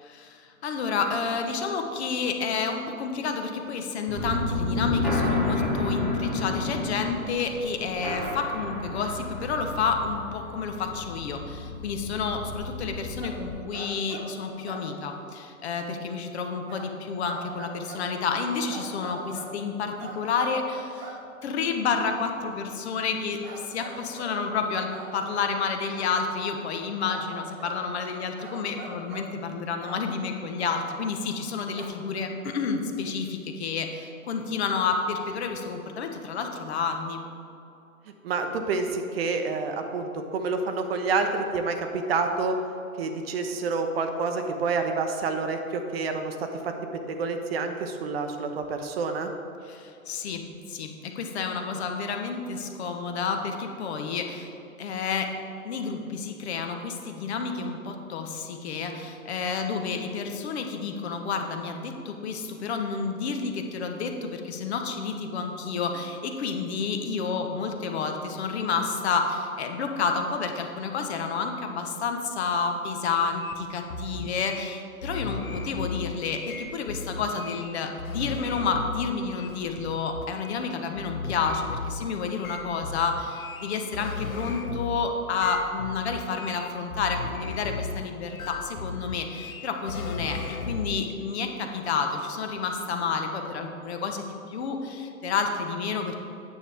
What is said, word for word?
Allora, uhm, diciamo che è un po' complicato perché poi essendo tanti le dinamiche sono molto intrecciate. C'è gente che, ehm, fa comunque gossip, però lo fa un po' come lo faccio io, quindi sono soprattutto le persone con cui sono più amica, ehm, perché mi ci trovo un po' di più anche con la personalità. E invece ci sono queste in particolare tre barra quattro persone che si appassionano proprio al parlare male degli altri. Io poi immagino se parlano male degli altri con me, probabilmente parleranno male di me con gli altri. Quindi sì, ci sono delle figure specifiche che continuano a perpetuare questo comportamento, tra l'altro da anni. Ma tu pensi che, ehm, appunto, come lo fanno con gli altri, ti è mai capitato che dicessero qualcosa che poi arrivasse all'orecchio che erano stati fatti pettegolezzi anche sulla sulla tua persona? Sì, sì, e questa è una cosa veramente scomoda perché poi eh, nei gruppi si creano queste dinamiche un po' tossiche eh, dove le persone ti dicono guarda mi ha detto questo però non dirgli che te l'ho detto perché sennò ci litigo anch'io e quindi io molte volte sono rimasta eh, bloccata un po' perché alcune cose erano anche abbastanza pesanti, cattive, però io non potevo dirle perché pure questa cosa del dirmelo ma dirmi di non dirlo è una dinamica che a me non piace perché se mi vuoi dire una cosa devi essere anche pronto a magari farmela affrontare, a devi dare questa libertà, secondo me, però così non è. E quindi mi è capitato, ci sono rimasta male, poi per alcune cose di più, per altre di meno, per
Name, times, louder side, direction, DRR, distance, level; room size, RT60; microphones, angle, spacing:
voice 1, 0.0-21.2 21.4-23.4 23.7-37.2 49.6-54.5 54.8-55.3 55.6-96.1, left 5 dB, 50° left, 5 dB, 1.0 m, -30 dB
sound 1, 4.1-13.6, left 2 dB, ahead, 0.4 m, -31 dB
sound 2, 13.2-13.4 13.7-14.3 14.6-14.9 15.1-15.2 16.7-16.9 17.2-18.0 18.7-19.5 20.0-20.6 21.0-21.2 23.4-24.4 24.9-25.5 27.0-27.8 28.4-29.3 29.8-30.0 31.8-31.9, right 4 dB, 30° right, 1.2 m, -42 dB
voice 2, 38.2-42.5 43.0-46.7 47.1-49.3, right 4 dB, 45° right, 6 dB, 0.8 m, -28 dB
sound 3, 73.4-73.5 73.9-74.7 75.0-77.7 78.0-80.7 81.0-82.1 82.4-85.1 85.3-88.0 88.3-91.0, left 4 dB, 75° left, 1.0 m, -36 dB
9.2 x 7.5 x 3.5 m, 2.6 s
hypercardioid pair, 135°, 42 cm